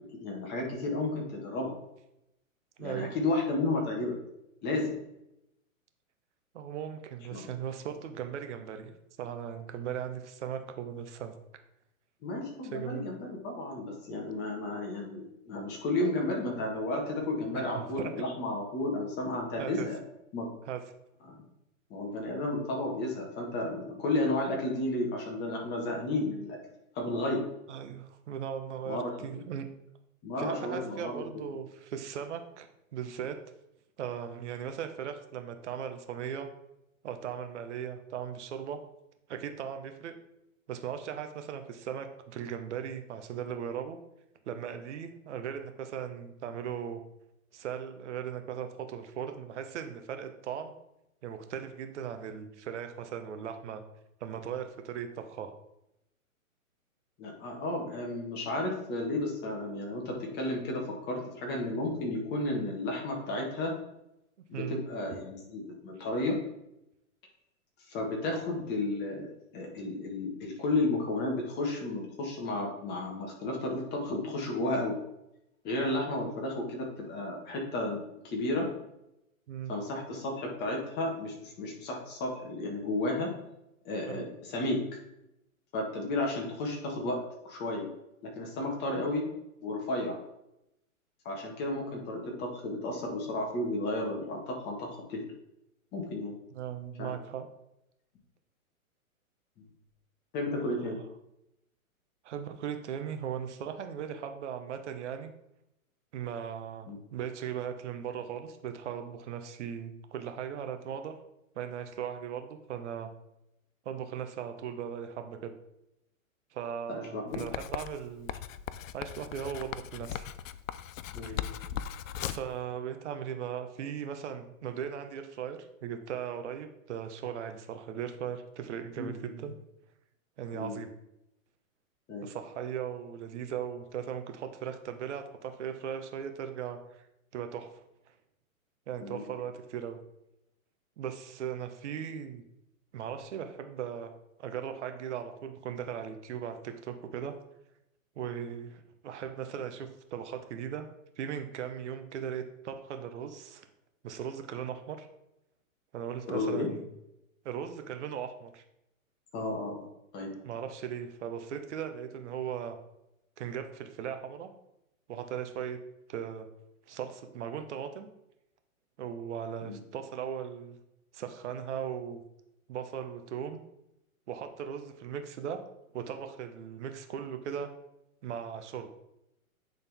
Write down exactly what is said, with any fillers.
يعني حاجات كتير أوي ممكن تجربها، يعني أيوه. أكيد واحدة منهم هتعجبك، لازم. أو ممكن، بس يعني بس برضه الجمبري جمبري صراحة. أنا الجمبري عندي في السمك هو ده السمك. ماشي، هو مش الجمبري جمبري. جمبري طبعا، بس يعني ما, ما يعني ما مش كل يوم جمبري. ما انت لو قعدت تاكل جمبري على طول بلحمه على طول او سمعه انت هتزهق. هتس ما هتس ما هو البني ادم بطبعه بيزهق، فانت كل انواع الاكل دي ليه؟ عشان بن- احنا زهقانين من الاكل فبنغير. أيوه، بنقعد نغير مره كتير. شاورما، في مره حاجة حاسس شاورما، فيها مره بيتزا. برضه في السمك بالذات. آم، يعني مثلا الفراخ لما تتعمل صينية أو تعمل مقلية تعمل بالشوربة، أكيد طبعا بيفرق. بس ما اعرفش حاسس مثلا في السمك في الجمبري عشان ده اللي بجربه. لما أقليه غير إنك مثلا تعمله سل، غير إنك مثلا تحطه في الفرن، بحس إن فرق الطعم يعني مختلف جدا عن الفراخ مثلا واللحمة لما تغير في طريقة طبخها. لا، اه آه، مش عارف ليه، بس يعني وانت بتتكلم كده فكرت في حاجه، ان ممكن يكون ان اللحمه بتاعتها مم. بتبقى يعني طريه، فبتاخد ال ال ال ال كل المكونات بتخش بتخش مع مع مع اختلاف طريقة الطبخ، بتخش جواها قوي. غير اللحمة والفراخ وكده بتبقى حتة كبيرة، مم. فمساحة السطح بتاعتها مش مش مش مساحة السطح اللي يعني جواها آه، آه، سميك. فالتتبيلة عشان تخش تاخد وقت شوية، لكن السمك طري قوي ورفيع، فعشان كده ممكن طريقة الطبخ بتأثر بسرعة فيه وبيتغير عن طبخة عن طبخة، بتفرق. ممكن يعني. آه، مش عارف. معك حق. تحب تاكل ايه تاني؟ بحب أكل إيه تاني؟ هو أنا الصراحة يعني بقالي حبة عامة يعني ما بقتش أجيب أكل من بره خالص. بقيت أحاول أطبخ لنفسي كل حاجة على قد ما أقدر، مع إني عايش لوحدي برضه. فأنا أطبخ لنفسي على طول بقى بقالي حبة كده. عايش فأنا لوحدك؟ بحب أعمل. عايش لوحدي أهو وبطبخ لنفسي. فبقيت أعمل إيه بقى؟ في مثلا مبدئيا عندي إير فراير جبتها قريب، ده شغل عالي صراحة. الإير فراير بتفرق جامد جدا، يعني مم. عظيم. أيوة. صحية ولذيذة، وانت مثلا ممكن تحط فراخ تتبلها تحطها في الاير فراير شوية ترجع تبقى تحفة. يعني مم. توفر وقت كتير أوي. بس أنا في معرفش بحب أجرب حاجة جديدة على طول. بكون داخل على اليوتيوب على التيك توك وكده، وبحب مثلا أشوف طبخات جديدة. في من كام يوم كده لقيت طبخة للرز، بس الرز كان لونه أحمر. أنا قلت رز ايه؟ مثلا الرز كان لونه أحمر، اه اه ايوه. معرفش ليه. فبصيت كده لقيت إن هو كان جاب فلفلاية حمرا وحط عليها شوية آه، صلصة معجون طماطم، وعلى مم. الطاسة الأول سخنها وبصل وتوم، وحط الرز في الميكس ده وطبخ الميكس كله كده مع شوربة.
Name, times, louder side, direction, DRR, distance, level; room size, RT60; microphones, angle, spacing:
voice 1, 0.2-1.8 2.8-4.1 4.6-5.0 7.3-7.5 12.2-20.0 20.3-20.5 21.2-21.4 21.9-26.6 26.9-27.4 28.8-29.4 30.2-31.6 57.2-63.8 64.5-66.4 67.9-69.3 69.5-74.9 75.6-78.0 78.2-78.7 79.7-83.3 83.8-84.8 85.7-87.9 88.2-89.3 89.6-90.2 91.2-95.2 95.9-96.3 97.0-97.1 100.3-101.0 106.9-107.0 116.9-117.4 121.1-121.6 129.0-129.4 130.5-130.8 132.1-132.3 139.0-139.4 156.3-156.7 159.3-160.3 169.6-169.8, left 2 dB, 25° left, 0 dB, 1.6 m, -33 dB
voice 2, 2.8-3.1 6.5-11.3 12.7-13.0 17.5-18.1 19.6-19.9 20.7-20.8 27.7-29.7 30.4-33.4 34.0-36.5 37.0-38.8 39.3-40.2 40.7-44.0 44.5-47.0 47.5-50.7 51.2-53.8 54.2-55.5 64.5-64.8 79.5-79.7 84.1-84.3 96.5-97.5 100.6-100.8 102.2-105.3 106.1-111.1 111.5-113.1 113.8-115.5 116.5-118.4 118.9-120.3 121.2-121.5 122.2-129.5 130.4-130.9 132.2-137.1 137.3-138.1 138.9-140.0 141.0-142.4 142.9-144.1 144.4-147.3 148.2-150.9 151.2-153.6 154.0-155.1 155.9-156.9 157.4-158.6 160.4-162.8 163.4-164.5 165.1-165.8 166.1-166.5 166.9-168.1 169.0-170.8 171.1-172.2 172.7-173.6 174.3-175.6 175.9-177.7 178.2-178.9, right 8 dB, 55° right, 7 dB, 1.0 m, -38 dB
Writing, 117.3-122.5, left 10 dB, 65° left, 0.5 m, -38 dB
9.2 x 3.9 x 3.5 m, 0.86 s
hypercardioid pair, 135°, 42 cm